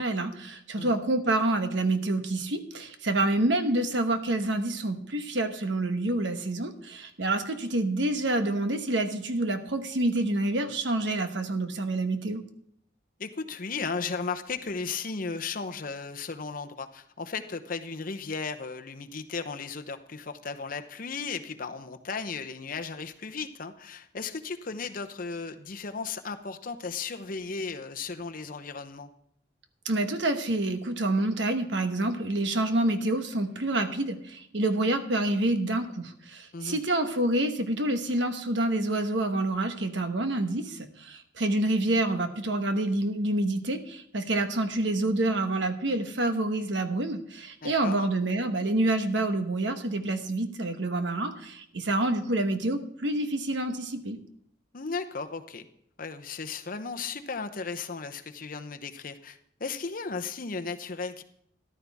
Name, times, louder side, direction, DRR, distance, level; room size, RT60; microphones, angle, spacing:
voice 1, 0.0-12.4 29.8-54.2, right 2 dB, 70° right, 7 dB, 1.2 m, -27 dB
voice 2, 13.2-29.1 36.5-36.8 47.6-48.0 54.7-55.7 56.0-61.2, left 4 dB, 45° left, 8 dB, 0.8 m, -35 dB
14.0 x 12.0 x 3.5 m, 0.69 s
head